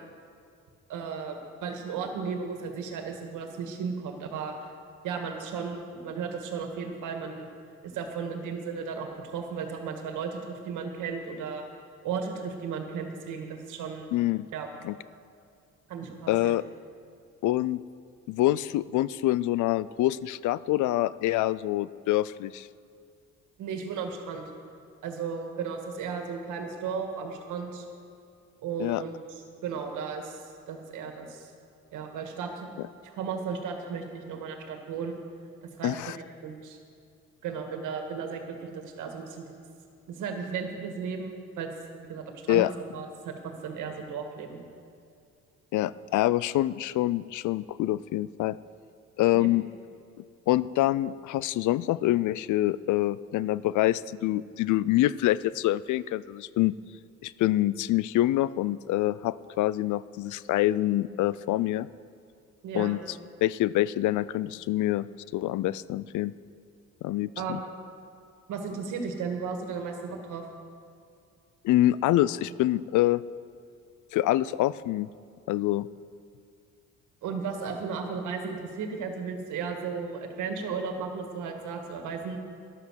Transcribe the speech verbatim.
äh, weil ich in Orten lebe, wo es halt sicher ist und wo das nicht hinkommt. Aber ja, man ist schon, man hört das schon auf jeden Fall, man ist davon in dem Sinne dann auch betroffen, weil es auch manchmal Leute trifft, die man kennt oder Orte trifft, die man kennt. Deswegen, das ist schon, mhm. ja, okay. Kann ich passen. Äh, und wohnst du, wohnst du in so einer großen Stadt oder eher so dörflich? Nee, ich wohne am Strand. Also genau, es ist eher so ein kleines Dorf am Strand. Und ja. genau, da ist, das ist eher das, ja, weil Stadt, ich komme aus einer Stadt, ich möchte nicht nochmal in einer Stadt wohnen. Das reicht nicht. Und genau, bin da, bin da sehr glücklich, dass ich da so ein bisschen, es ist halt ein ländliches Leben, weil es, wie gesagt, am Strand ja. ist, aber es ist halt trotzdem eher so ein Dorfleben. Ja, aber schon, schon, schon cool auf jeden Fall. Ähm, und dann hast du sonst noch irgendwelche äh, Länder bereist, die du, die du mir vielleicht jetzt so empfehlen könntest? Also ich bin, ich bin ziemlich jung noch und äh, habe quasi noch dieses Reisen äh, vor mir. Ja. Und welche, welche Länder könntest du mir so am besten empfehlen? Am liebsten. Uh, was interessiert dich denn? Wo hast du denn am meisten Bock drauf? Mm, alles. Ich bin äh, für alles offen. Also. Und was für eine Art von Reise interessiert dich? Also willst du eher so Adventure-Urlaub machen, dass du halt sagst, Reisen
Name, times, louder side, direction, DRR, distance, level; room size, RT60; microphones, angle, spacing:
voice 1, 0.9-4.5 5.0-7.5 7.8-11.6 12.0-14.1 14.5-14.7 15.9-16.6 23.6-24.5 25.0-27.8 28.6-30.4 30.7-31.5 31.9-32.7 33.1-35.2 35.8-36.8 37.4-39.6 40.1-41.7 42.0-42.6 42.9-44.6 49.3-49.5 62.6-63.1 67.4-67.7 68.5-70.5 77.2-82.4, right 5 dB, 85° right, 4 dB, 1.8 m, -35 dB
voice 2, 14.1-14.5 14.8-14.9 16.3-16.6 17.4-17.8 18.3-22.7 28.8-29.0 35.8-36.2 42.5-42.7 45.7-48.6 49.2-49.7 50.5-56.7 57.2-61.9 62.7-63.0 63.4-65.1 65.3-66.3 67.0-67.6 71.6-73.2 74.1-75.1 75.5-75.9, left 15 dB, 80° left, 19 dB, 0.4 m, -26 dB
13.0 x 11.0 x 6.3 m, 2.4 s
cardioid pair, 90°, 30 cm